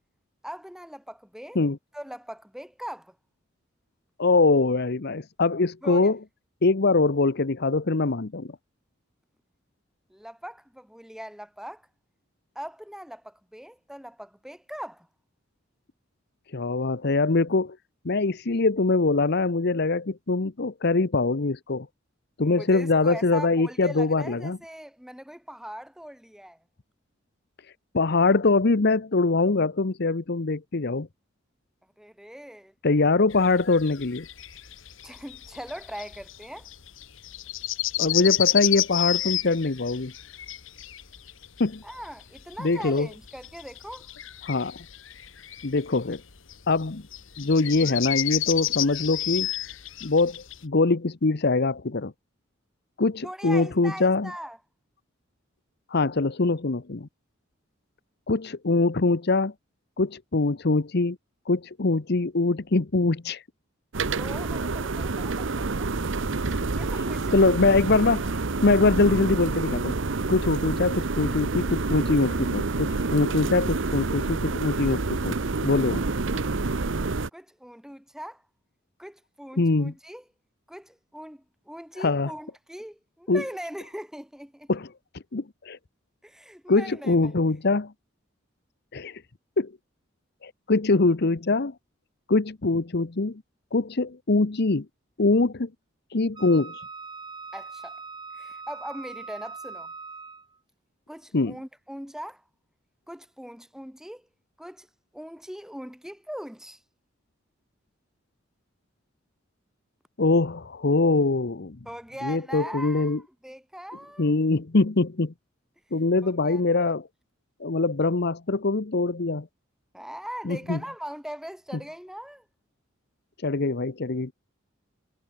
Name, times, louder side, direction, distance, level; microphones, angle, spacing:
voice 1, 0.4-1.6 1.9-3.2 5.8-6.1 10.1-11.9 12.5-15.1 22.4-26.6 32.0-32.7 35.0-36.7 41.8-44.1 53.2-54.6 64.1-65.5 65.8-65.9 66.4-67.4 77.3-78.4 79.0-80.2 80.7-84.7 86.2-87.3 97.5-98.0 98.3-99.9 101.1-102.4 103.1-104.3 104.6-104.9 105.1-106.8 111.8-114.3 116.2-116.7 119.9-122.4, equal, 5° right, 4.9 m, -40 dB
voice 2, 4.2-6.2 6.6-8.5 16.5-17.8 18.0-21.9 22.4-24.6 27.9-31.1 32.8-34.3 38.0-40.1 41.6-41.8 42.6-43.1 44.4-44.8 45.6-46.2 46.7-47.0 47.4-49.5 50.0-52.1 53.0-54.3 55.9-57.1 58.3-59.5 60.0-61.2 61.5-63.4 67.3-68.3 68.6-70.0 70.3-75.4 75.6-76.0 79.6-79.9 82.0-82.3 83.3-83.4 84.7-84.9 85.3-85.8 86.7-87.9 88.9-89.2 89.6-89.7 90.4-91.7 92.3-93.4 93.7-94.9 95.2-95.7 96.1-96.8 101.3-101.6 110.2-111.8 112.2-113.2 114.2-115.3 115.9-117.1 117.6-119.5 120.5-120.8 123.4-124.3, left 3 dB, 55° left, 0.9 m, -23 dB
sound 1, 33.3-50.6, left 14 dB, 75° left, 1.7 m, -31 dB
sound 2, 63.9-77.3, right 3 dB, 65° right, 0.9 m, -28 dB
Wind instrument woodwind instrument, 96.4-100.6, right 4 dB, 25° right, 1.9 m, -41 dB
head